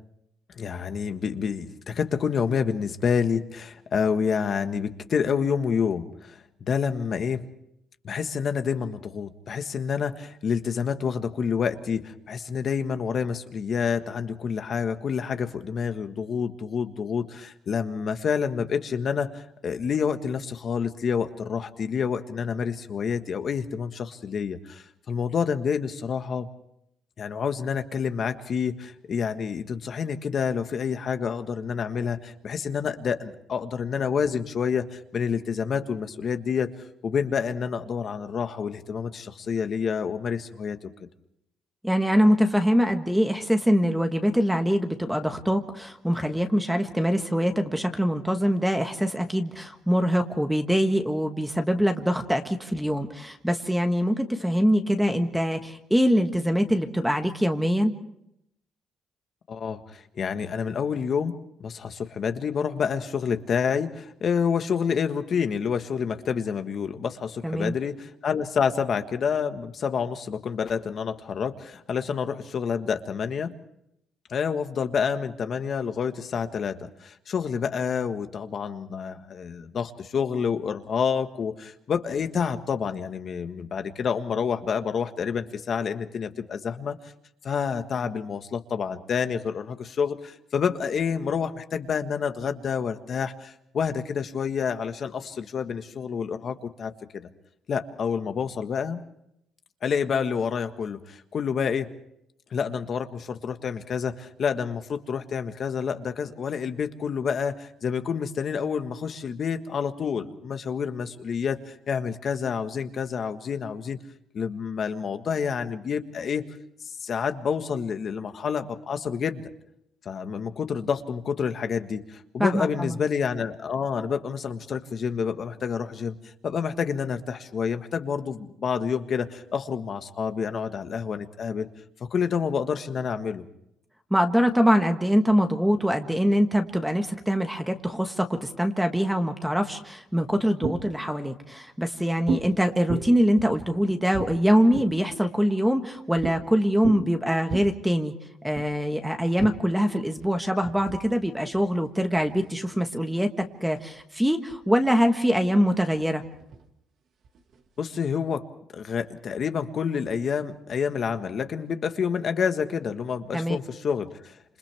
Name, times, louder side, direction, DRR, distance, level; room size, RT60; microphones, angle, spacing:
voice 1, 0.6-7.4 8.0-26.5 27.2-36.7 37.0-41.1 54.6-54.7 59.5-61.3 61.6-73.5 74.3-87.0 87.4-97.2 97.7-99.0 99.8-101.9 102.5-114.0 114.3-116.4 116.8-119.4 120.0-131.7 132.0-133.4 157.8-158.4 158.7-164.4, left 6 dB, 50° left, 8 dB, 1.5 m, -28 dB
voice 2, 41.8-57.9 67.4-67.7 122.4-123.0 134.1-148.1 148.4-153.3 153.6-156.2 163.3-163.6, equal, 5° right, 5 dB, 1.5 m, -23 dB
sound 1, 140.3-141.1 142.3-142.5 142.9-145.1 146.2-146.4 146.7-147.6 148.5-148.7 149.4-152.8 153.5-154.0 154.5-154.6 154.8-156.6 157.2-158.1, right 4 dB, 65° right, 1.9 m, -35 dB
29.0 x 27.5 x 3.5 m, 0.77 s
cardioid pair, 110°, 0 cm